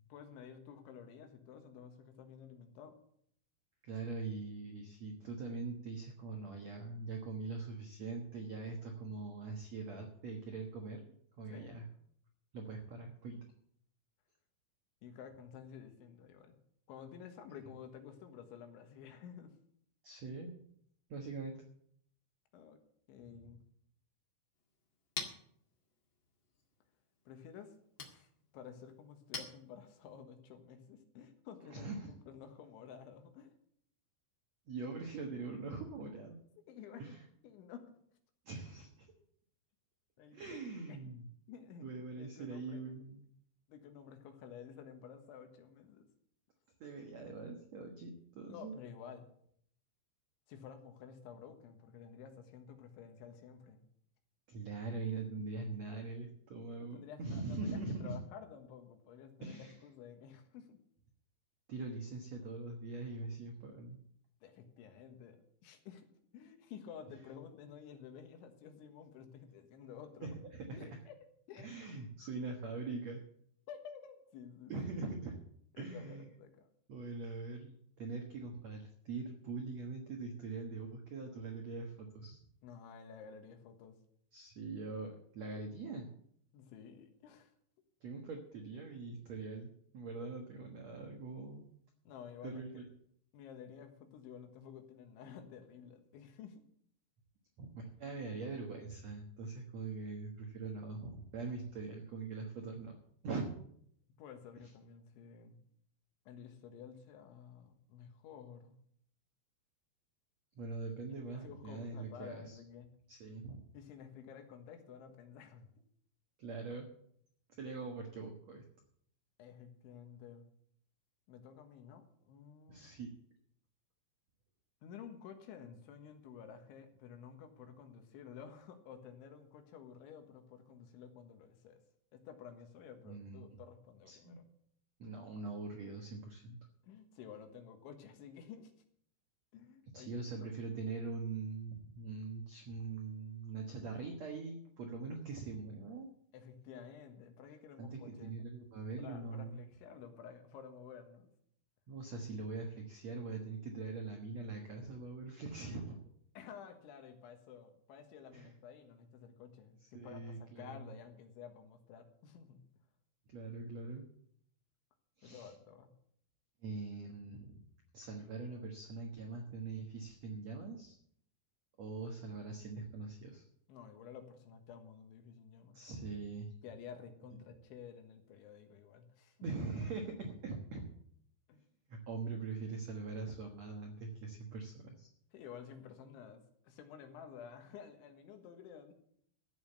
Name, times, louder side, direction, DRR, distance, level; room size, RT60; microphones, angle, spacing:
voice 1, 0.1-3.0 11.5-11.7 15.0-16.6 16.9-19.5 22.5-22.8 23.1-23.6 27.3-27.7 28.0-33.5 36.7-37.2 37.4-37.9 40.2-40.6 40.9-41.0 41.5-42.8 43.7-46.1 48.5-49.3 50.5-53.8 56.8-60.8 64.4-70.4 70.7-71.2 71.5-71.7 73.7-74.8 75.7-76.7 82.6-84.0 86.5-87.5 92.1-92.8 93.3-96.6 104.2-105.6 106.3-108.8 111.3-112.9 113.7-115.7 119.4-120.5 121.3-122.9 124.8-131.8 132.1-134.5 136.8-138.7 139.5-140.1 140.4-140.5 146.3-148.4 149.0-151.3 156.4-162.6 165.2-165.9 173.7-175.8 176.6-179.4 181.5-181.6 185.3-188.9, left 7 dB, 80° left, 6 dB, 3.9 m, -52 dB
voice 2, 3.8-11.0 11.4-11.8 12.5-13.4 20.0-20.5 21.1-21.6 31.7-32.1 34.7-36.4 37.0-37.2 38.4-39.1 40.3-41.3 41.8-43.2 46.8-48.7 54.5-58.2 59.4-59.8 61.7-64.0 70.2-70.8 71.6-73.2 74.7-75.3 75.8-76.3 76.9-82.4 84.3-86.1 88.0-91.7 92.4-92.8 97.6-103.0 103.2-103.6 110.5-112.6 113.1-113.6 116.4-116.9 117.5-118.6 122.7-123.1 133.0-133.6 134.1-134.4 135.0-136.6 139.9-146.1 147.8-149.6 151.9-156.0 158.3-158.5 159.9-160.9 163.3-164.1 165.2-165.5 166.6-167.6 167.9-171.0 171.8-173.4 175.7-176.5 179.4-180.8 181.9-185.1, right 4 dB, 80° right, 3 dB, 1.5 m, -42 dB
Chink clink, 24.5-30.2, left 4 dB, 55° left, 1.4 m, -49 dB
13.5 x 7.3 x 8.0 m, 0.67 s
omnidirectional pair, 5.4 m